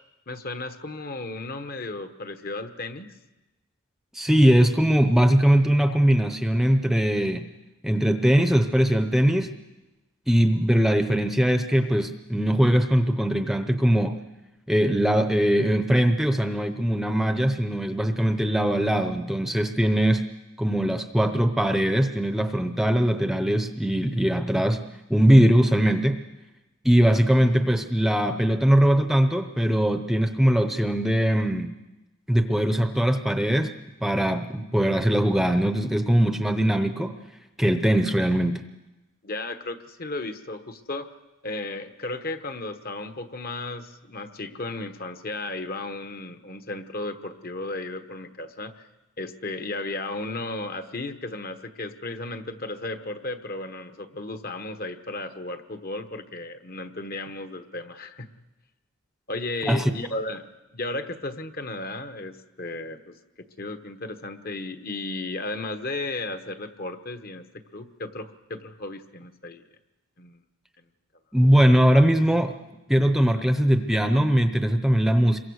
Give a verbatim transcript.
Me suena, es como uno medio parecido al tenis. Sí, es como básicamente una combinación entre, entre tenis, o es parecido al tenis, y, pero la diferencia es que pues no juegas con tu contrincante como eh, la- eh, enfrente, o sea, no hay como una malla, sino es básicamente lado a lado. Entonces tienes como las cuatro paredes, tienes la frontal, las laterales y, y atrás un vidrio usualmente. Y básicamente, pues la pelota no rebota tanto, pero tienes como la opción de, mm, de poder usar todas las paredes para poder hacer la jugada, ¿no? Entonces, es como mucho más dinámico que el tenis realmente. Ya, creo que sí lo he visto. Justo, eh, creo que cuando estaba un poco más, más chico en mi infancia iba a un, un centro deportivo de ahí de por mi casa, este, y había uno así que se me hace que es precisamente para ese deporte, pero bueno, nosotros lo usábamos ahí para jugar fútbol porque no entendíamos del tema. Oye, Así. y ahora, y ahora que estás en Canadá, este, pues qué chido, qué interesante. Y, y además de hacer deportes y en este club, ¿qué otro, qué otros hobbies tienes ahí en, en Canadá? Bueno, ahora mismo quiero tomar clases de piano, me interesa también la música.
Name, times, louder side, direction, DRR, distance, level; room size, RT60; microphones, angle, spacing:
voice 1, 0.3-3.1 39.2-41.1 41.4-48.9 49.2-58.3 59.3-67.4 67.7-69.6 70.2-70.4, left 2 dB, 45° left, 9 dB, 1.3 m, -34 dB
voice 2, 4.1-7.5 7.8-9.5 10.3-14.2 14.7-20.2 20.6-24.8 25.1-26.2 26.8-31.7 32.3-33.7 34.0-37.1 37.6-38.6 59.7-59.9 71.3-72.5 72.9-75.4, equal, ahead, 8 dB, 0.8 m, -21 dB
27.5 x 23.0 x 6.5 m, 1.1 s
head